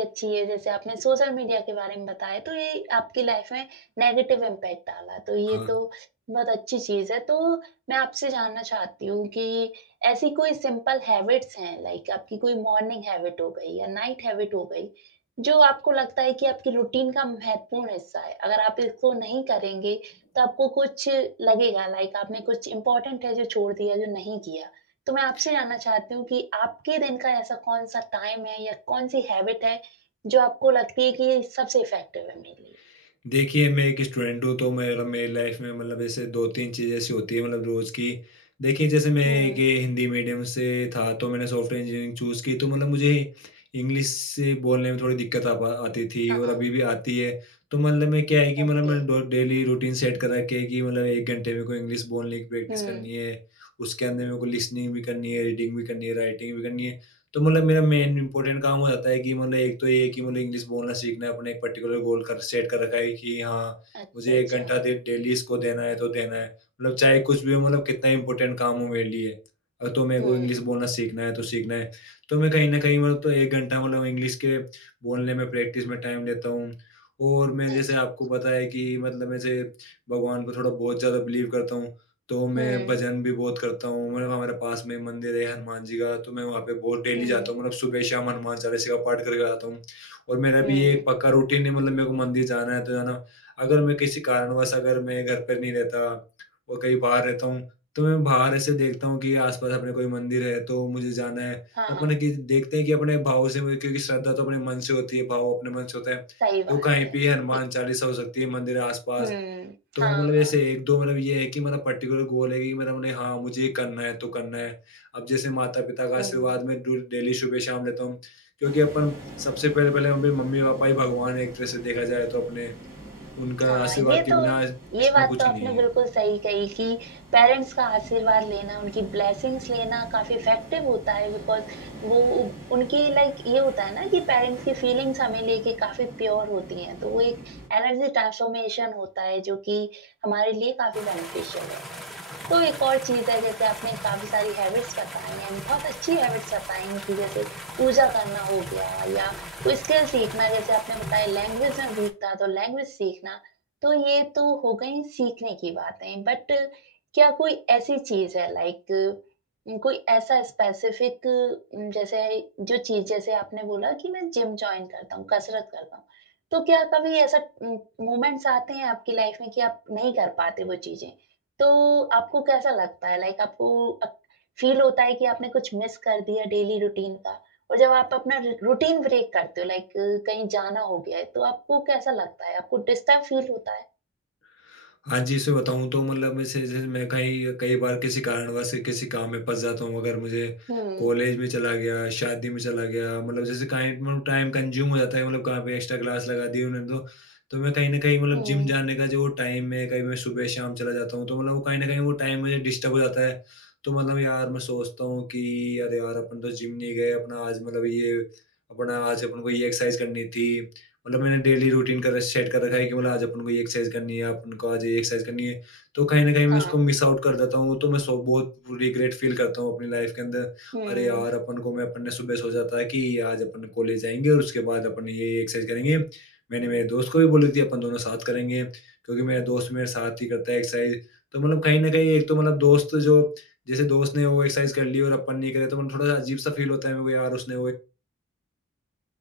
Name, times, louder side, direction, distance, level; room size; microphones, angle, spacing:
voice 1, 0.0-7.6 7.9-9.7 10.0-14.9 15.4-24.7 25.1-29.8 30.2-32.7 39.3-39.6 46.3-46.6 48.6-49.0 52.7-53.1 63.9-64.6 70.2-70.5 77.7-77.8 82.6-82.9 87.2-87.5 90.6-91.0 101.8-102.1 106.4-107.1 109.2-109.7 110.0-110.5 116.2-116.5 123.7-124.5 124.9-141.8 142.5-147.4 147.8-149.3 149.6-153.4 153.8-156.7 157.1-159.1 159.7-166.0 166.5-171.1 171.6-173.9 174.6-177.4 177.7-183.8 190.7-191.1 198.3-198.7 216.5-216.8 220.7-221.2, right 5 dB, 55° right, 0.5 m, -24 dB
voice 2, 33.2-38.2 38.6-47.3 47.7-53.4 53.8-56.9 57.3-63.7 64.1-66.5 66.8-69.3 69.8-76.7 77.2-81.9 82.3-93.2 93.6-96.2 96.7-97.6 97.9-101.6 101.9-106.2 106.7-109.3 109.9-114.7 115.1-118.2 118.6-122.7 123.4-124.7 125.0-125.8 184.7-190.5 191.0-197.2 197.5-208.2 208.7-210.7 211.0-228.7 229.1-231.0 231.3-233.3 233.7-237.7, left 1 dB, 75° left, 0.9 m, -24 dB
sound 1, 118.6-137.7, right 1 dB, 15° right, 1.6 m, -43 dB
sound 2, 140.9-152.1, equal, ahead, 0.5 m, -38 dB
5.8 x 2.1 x 3.6 m
head